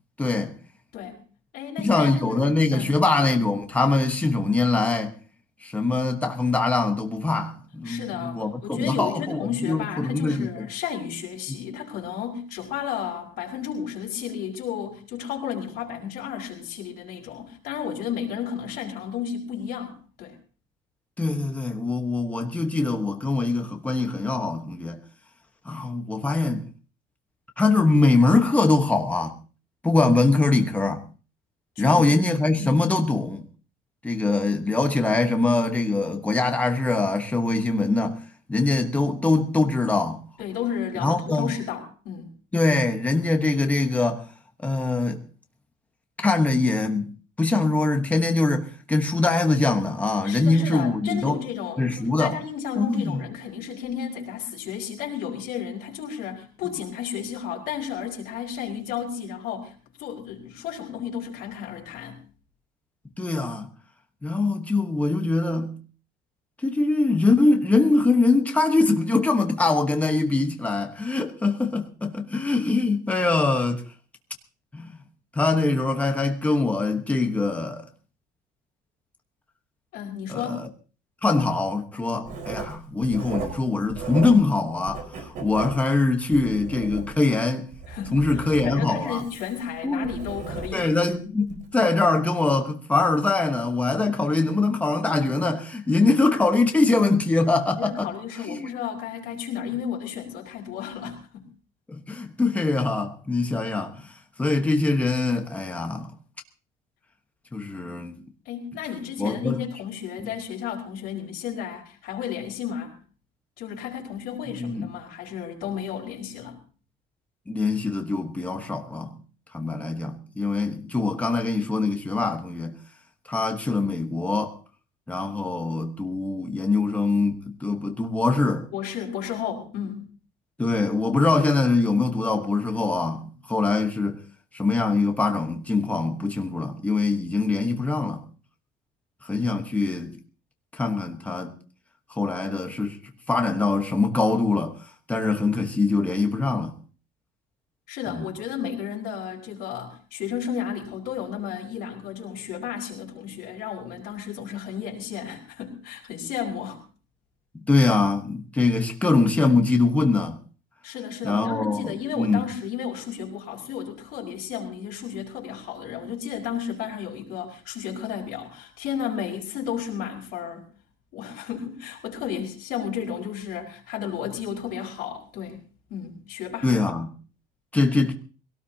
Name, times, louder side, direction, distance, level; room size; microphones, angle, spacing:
voice 1, 0.2-0.5 1.8-5.1 5.6-10.5 11.5-11.6 21.2-25.0 25.6-26.7 27.6-29.3 29.8-31.0 31.8-33.4 34.0-38.2 38.5-40.2 41.0-41.5 42.5-44.2 44.6-45.2 46.2-47.1 47.4-51.4 51.8-52.4 52.8-53.1 56.6-56.7 63.2-63.7 64.2-65.8 66.6-73.8 74.7-75.0 75.3-77.9 80.3-80.7 81.2-87.7 88.1-89.2 89.8-90.1 90.7-98.1 98.4-98.7 101.9-104.0 104.4-106.1 107.5-108.2 109.2-109.6 110.2-110.3 114.6-114.9 117.5-119.1 119.5-122.8 123.3-124.5 125.1-128.7 130.6-134.2 134.5-138.2 139.2-140.1 140.8-141.6 142.2-143.0 143.3-144.8 145.1-146.7 148.1-148.3 157.5-160.4 161.2-162.5 176.6-177.1 177.7-178.1, left 3 dB, 10° left, 1.2 m, -23 dB
voice 2, 1.5-3.0 7.8-20.4 31.8-32.2 32.6-32.8 40.4-42.3 50.2-62.2 79.9-80.6 87.9-88.2 88.6-90.9 97.8-101.5 108.4-113.0 113.6-116.6 128.7-130.1 147.9-156.8 160.8-170.7 171.1-175.6 175.9-176.7, left 9 dB, 65° left, 4.6 m, -33 dB
Writing, 82.2-84.6 84.9-87.3 87.7-91.0 91.4-91.7, right 5 dB, 55° right, 4.9 m, -36 dB
23.0 x 17.5 x 2.8 m
cardioid pair, 175°, 17 cm